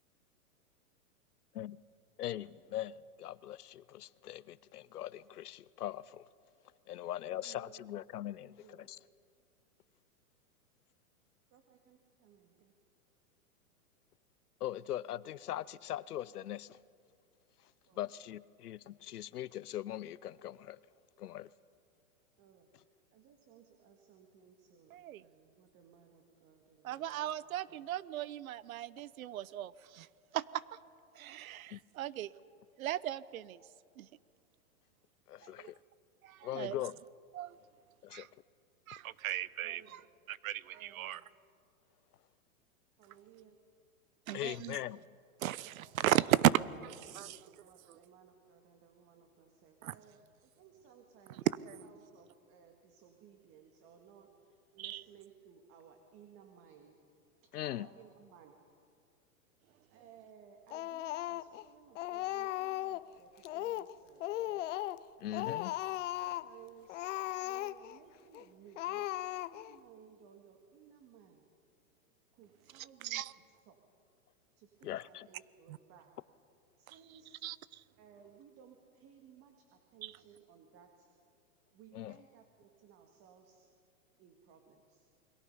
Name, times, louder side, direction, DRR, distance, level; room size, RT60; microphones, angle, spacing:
voice 1, 2.2-6.2 6.9-9.0 14.6-16.8 18.0-20.8 21.2-21.5 31.7-31.8 35.3-35.7 36.4-37.0 38.0-38.3 44.3-45.0 57.5-57.9 65.2-65.7 74.8-75.3 81.9-82.2, left 12 dB, 90° left, 20 dB, 0.8 m, -41 dB
voice 2, 7.3-7.9 8.4-8.9 11.5-12.7 17.8-18.1 22.4-22.7 23.1-27.9 39.6-40.0 40.6-41.3 43.0-43.6 45.6-57.0 57.4-58.6 59.9-64.6 65.3-65.7 66.1-67.1 67.4-69.1 69.4-71.4 72.3-73.2 73.7-73.8 74.6-76.1 76.8-77.5 78.0-81.1 81.7-83.7 84.2-85.1, right 7 dB, 30° right, 4 dB, 1.9 m, -60 dB
voice 3, 24.9-25.2 26.8-30.1 30.3-30.6 31.2-32.3 32.8-33.6 34.0-34.1 35.4-35.7 36.2-36.8 37.3-37.6 38.1-38.3 38.9-40.0 40.3-41.2 44.3-44.8 45.4-47.4 49.8-49.9 51.7-51.8 54.8-55.0 73.0-73.3 76.9-77.0 77.4-77.8 80.0-80.1, right 13 dB, 65° right, 19 dB, 0.9 m, -35 dB
Speech, 60.7-61.6 62.0-63.1 63.4-63.9 64.2-65.1 65.3-66.5 66.9-68.0 68.3-68.4 68.8-69.8, left 15 dB, 55° left, 0.7 m, -37 dB
29.0 x 22.5 x 5.5 m, 2.3 s
hypercardioid pair, 150°, 44 cm